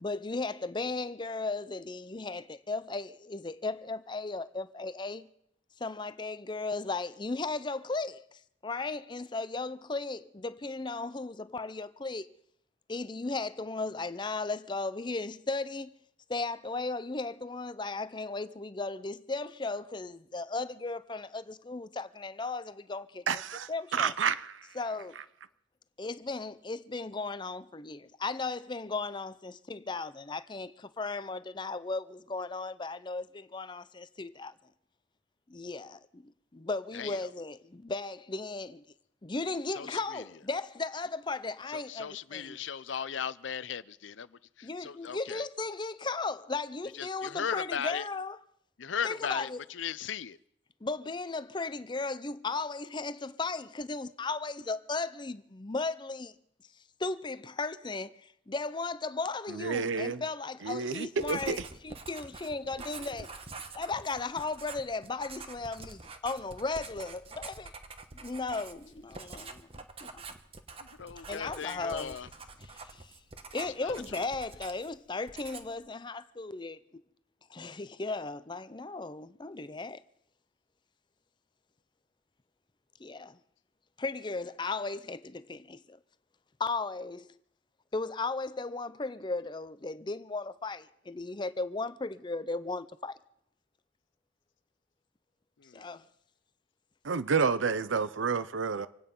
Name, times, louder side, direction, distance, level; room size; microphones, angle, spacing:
voice 1, 0.0-5.3 5.8-12.3 12.9-15.9 16.3-23.2 23.7-24.1 24.8-25.1 26.0-34.5 35.5-38.8 39.2-42.6 44.6-48.4 49.0-49.6 50.8-56.3 57.0-63.3 63.7-67.7 68.1-69.7 70.0-70.2 71.3-72.2 72.6-73.1 73.5-76.8 77.5-80.0 83.0-83.4 84.0-86.0 86.6-87.3 87.9-93.1 95.7-96.0, left 3 dB, 25° left, 0.6 m, -36 dB
voice 2, 23.3-24.7 59.5-60.2 60.6-61.6 97.0-98.9, right 5 dB, 90° right, 0.7 m, -30 dB
voice 3, 39.8-40.2 41.7-44.3 44.6-45.4 47.0-48.0 48.8-49.5 49.8-50.4 71.0-72.3 73.8-73.9 95.6-95.9, left 7 dB, 80° left, 0.6 m, -37 dB
Writing, 61.2-75.0 75.3-75.8, right 3 dB, 30° right, 1.1 m, -46 dB
26.0 x 9.2 x 5.4 m
head